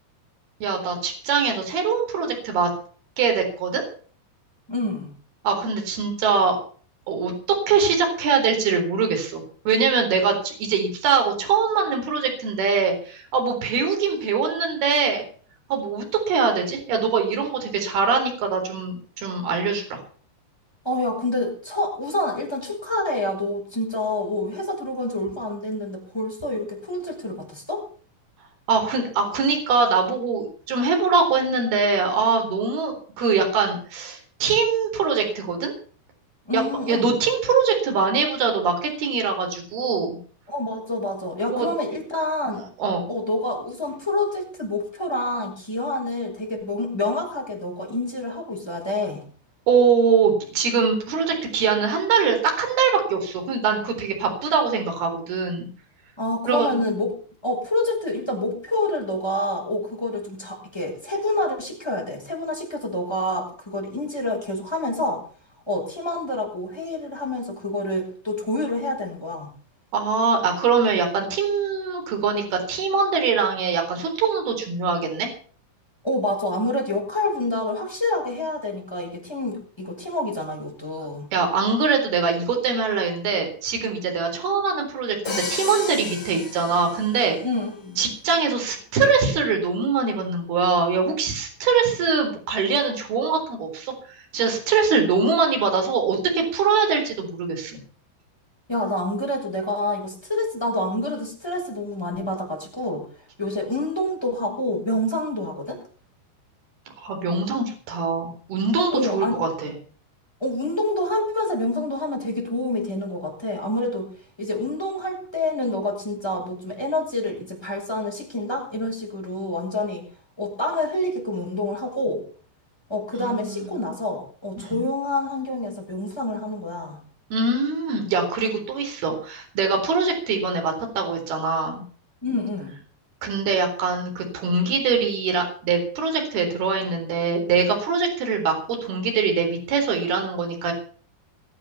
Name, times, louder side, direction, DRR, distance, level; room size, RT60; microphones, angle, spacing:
voice 1, 0.6-2.7 3.2-3.8 5.4-6.6 7.1-15.2 15.7-20.0 28.7-35.7 36.5-40.2 41.5-41.7 42.5-43.1 49.7-55.7 56.5-56.8 69.9-75.3 81.3-87.4 88.0-93.9 94.3-97.8 107.0-109.7 123.2-123.7 124.6-124.8 127.3-131.8 133.2-140.7, right 5 dB, 60° right, 4 dB, 5.9 m, -23 dB
voice 2, 4.7-5.1 20.8-27.8 36.5-37.2 40.5-42.6 43.1-49.2 56.2-65.2 65.7-69.5 76.0-81.3 87.4-88.0 98.7-103.0 103.4-105.8 108.9-109.3 110.4-114.1 114.4-120.0 120.4-122.2 122.9-127.0 132.2-132.7, left 1 dB, 5° left, 1 dB, 6.3 m, -27 dB
Crash cymbal, 85.2-87.5, left 4 dB, 35° left, 1.9 m, -33 dB
22.5 x 8.2 x 7.1 m, 0.44 s
omnidirectional pair, 5.1 m